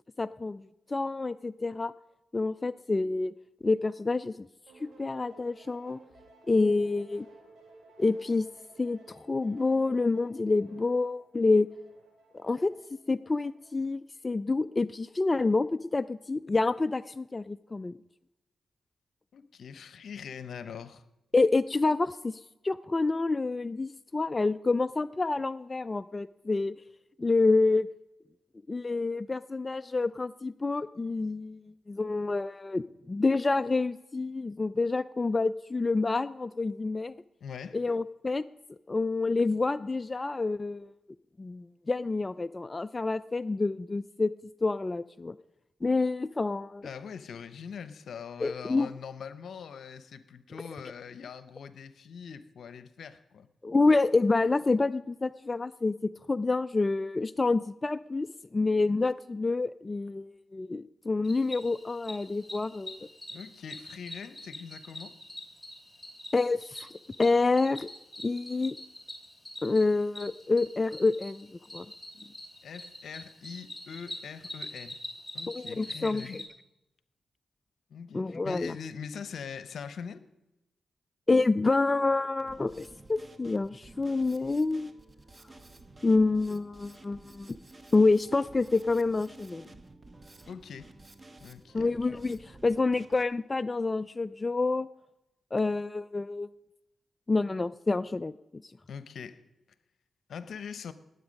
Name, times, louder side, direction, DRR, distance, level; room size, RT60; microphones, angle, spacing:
voice 1, 0.2-0.6 0.9-1.9 2.3-3.3 3.6-4.5 4.8-6.0 6.5-7.3 8.0-8.5 8.8-11.7 12.3-12.7 13.1-17.9 21.3-26.7 27.2-27.9 28.7-31.6 31.9-37.1 37.7-38.4 38.9-40.9 41.4-44.3 44.6-45.4 45.8-46.9 48.4-48.9 53.6-58.3 58.5-63.0 66.3-66.9 67.2-67.9 68.2-68.8 69.6-71.5 71.7-71.9 75.5-76.4 78.1-78.7 81.3-84.9 86.0-87.6 87.9-89.7 91.7-94.9 95.5-96.5 97.3-98.3, left 3 dB, 30° left, 13 dB, 0.3 m, -28 dB
sound 1, 4.7-14.1, right 2 dB, 80° right, 2.6 m, -57 dB
voice 2, 19.3-21.0 37.4-37.8 46.8-53.5 63.3-65.2 72.6-75.0 75.3-76.4 77.9-80.3 90.5-90.9 91.4-91.9 98.9-99.4 100.3-100.9, left 6 dB, 75° left, 14 dB, 0.8 m, -42 dB
Cricket, 61.2-76.4, left 1 dB, 5° right, 3.6 m, -44 dB
Drum kit, 82.4-93.2, right 2 dB, 35° right, 1.2 m, -52 dB
19.5 x 8.0 x 5.2 m, 0.93 s
cardioid pair, 55°, 0 cm